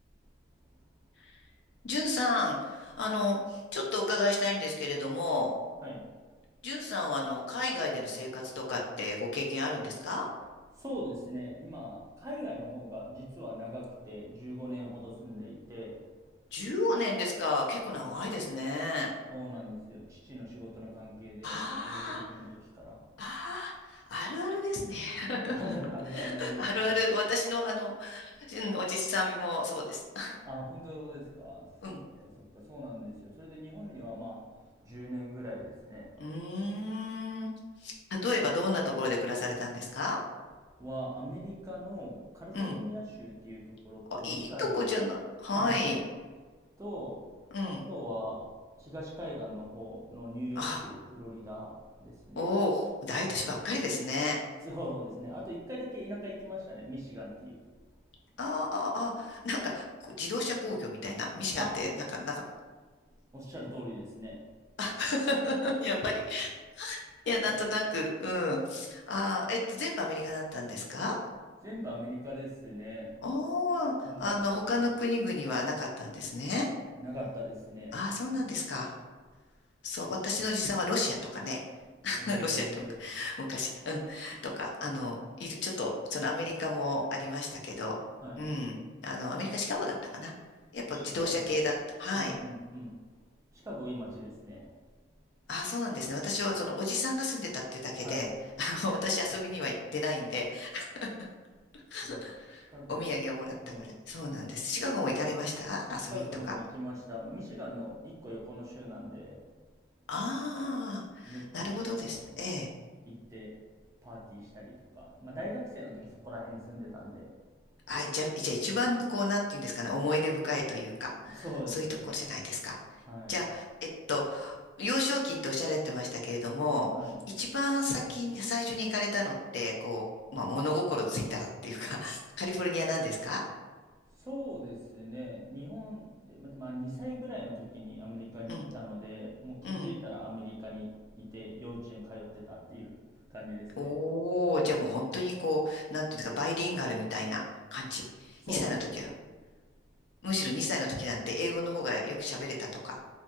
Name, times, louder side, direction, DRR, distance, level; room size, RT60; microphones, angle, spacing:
voice 1, 1.8-5.5 6.6-10.3 16.5-19.1 21.4-22.2 23.2-25.8 26.1-30.4 31.8-32.0 36.2-37.5 37.8-37.9 38.2-40.2 42.5-42.8 44.1-46.0 47.5-47.9 50.6-50.8 52.4-54.4 58.4-62.4 64.8-67.0 67.3-71.2 73.2-76.7 77.9-78.9 79.8-81.6 82.0-88.0 88.4-88.8 89.0-90.3 90.7-91.7 92.0-92.3 95.5-98.3 98.6-101.1 101.9-106.2 110.1-112.7 117.9-122.8 123.3-126.9 127.4-130.0 130.3-133.4 138.5-138.7 139.6-139.9 143.8-147.4 147.7-149.1 150.2-152.6 152.8-153.0, left 2 dB, 55° left, -1 dB, 0.4 m, -32 dB
voice 2, 10.7-16.0 17.9-18.2 19.3-23.0 25.5-27.0 30.4-36.1 40.8-44.9 45.5-45.8 46.8-48.5 48.8-52.5 54.6-57.6 61.5-61.7 63.3-64.4 67.5-67.7 71.6-73.1 74.0-74.8 77.0-78.0 82.2-83.0 88.2-88.5 90.9-91.5 92.1-93.0 93.5-94.7 98.0-98.4 102.0-102.2 102.5-103.2 103.6-103.9 106.0-109.4 111.2-112.5 113.0-113.6 114.0-117.3 121.2-122.1 123.0-123.4 126.9-127.2 134.1-143.9 148.4-149.1, equal, 15° right, -4 dB, 0.4 m, -41 dB
2.6 x 2.6 x 2.2 m, 1.4 s
head